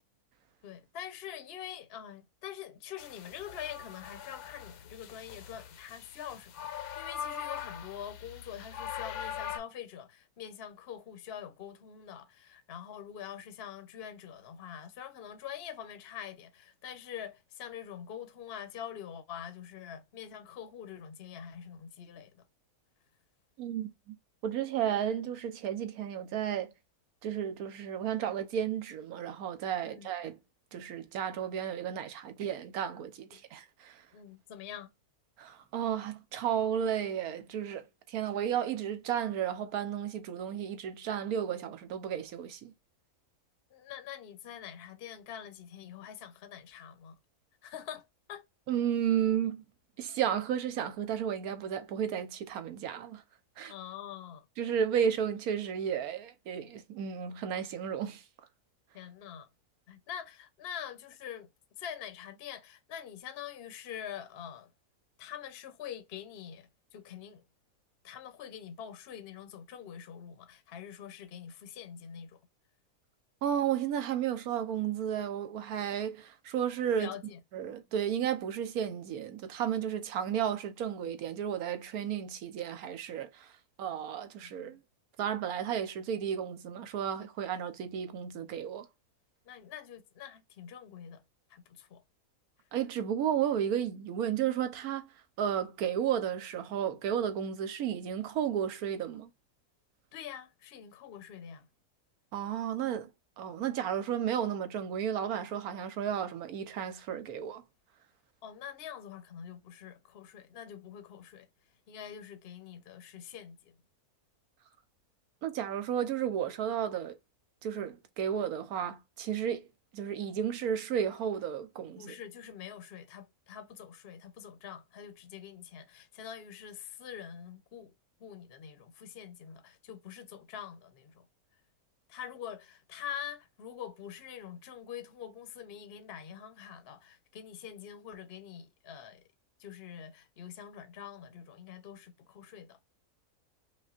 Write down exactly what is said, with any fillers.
对，但是因为啊、呃，但是确实你们这个专业可能还是要看你们这个专业专它需要什么，因为其实有很多工作它是需要面向消费者、面向客户需要有沟通的。然后如果要是像志愿者的话，虽然可能专业方面差一点，但是像这种沟通啊、交流啊，就是面向客户这种经验还是能积累的。嗯，我之前就是前几天有在，就是就是我想找个兼职嘛，然后在嗯在就是家周边有一个奶茶店干过几天。嗯，怎么样？哦，超累耶！就是天呐，我要一直站着，然后搬东西、煮东西，一直站六个小时都不给休息。那那你在奶茶店干了几天以后，还想喝奶茶吗？嗯，想喝是想喝，但是我应该不再不会再去他们家了。哦，就是卫生确实也也嗯很难形容。天呐，哎那那就是在奶茶店，那你相当于是呃，他们是会给你就肯定他们会给你报税那种走正规收入吗？还是说是给你付现金那种？哦，我现在还没有收到工资哎，我我还说是就了解。是对，应该不是现金，就他们就是强调是正规一点，就是我在 training 期间还是，呃，就是当然本来他也是最低工资嘛，说会按照最低工资给我。那那就那还挺正规的，还不错。哎，只不过我有一个疑问，就是说他呃给我的时候给我的工资是已经扣过税的吗？对呀，是已经扣过税的呀。哦，那哦那假如说没有那么正规，因为老板说好像说要什么 e transfer 给我。哦，那那样子的话，可能就不是扣税，那就不会扣税，应该就是给你的是现金。那假如说就是我收到的，就是给我的话，其实就是已经是税后的工资。不是，就是没有税，他他不走税，他不走账，他就直接给你钱，相当于是私人雇雇你的那种，付现金的，就不是走账的那种。他如果他如果不是那种正规通过公司的名义给你打银行卡的，给你现金或者给你呃就是邮箱转账的这种，应该都是不扣税的。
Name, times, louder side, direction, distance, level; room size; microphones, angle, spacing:
voice 1, 0.6-22.4 29.8-30.1 33.2-33.4 34.1-34.9 43.7-47.2 47.6-48.4 53.7-54.4 58.9-59.5 59.9-61.5 61.8-64.7 65.2-67.4 68.0-72.4 77.0-77.4 80.2-80.3 84.3-84.5 89.5-91.2 91.5-92.0 100.1-101.7 108.4-111.5 111.9-113.7 122.0-127.9 128.2-131.3 132.1-139.2 139.6-142.8, left 9 dB, 55° left, 0.8 m, -45 dB
sound 1, 3.0-9.6, left 9 dB, 80° left, 1.1 m, -42 dB
voice 2, 23.6-24.2 24.4-26.7 27.2-30.4 30.7-34.0 35.4-42.7 48.7-49.6 50.0-53.2 53.6-53.7 54.6-58.2 73.4-77.1 77.5-83.5 83.8-84.8 85.2-88.9 92.7-95.1 95.4-99.3 102.3-103.1 103.4-107.6 115.4-117.2 117.6-119.7 119.9-122.1, right 9 dB, 80° right, 1.2 m, -33 dB
5.3 x 2.3 x 2.4 m
omnidirectional pair, 1.6 m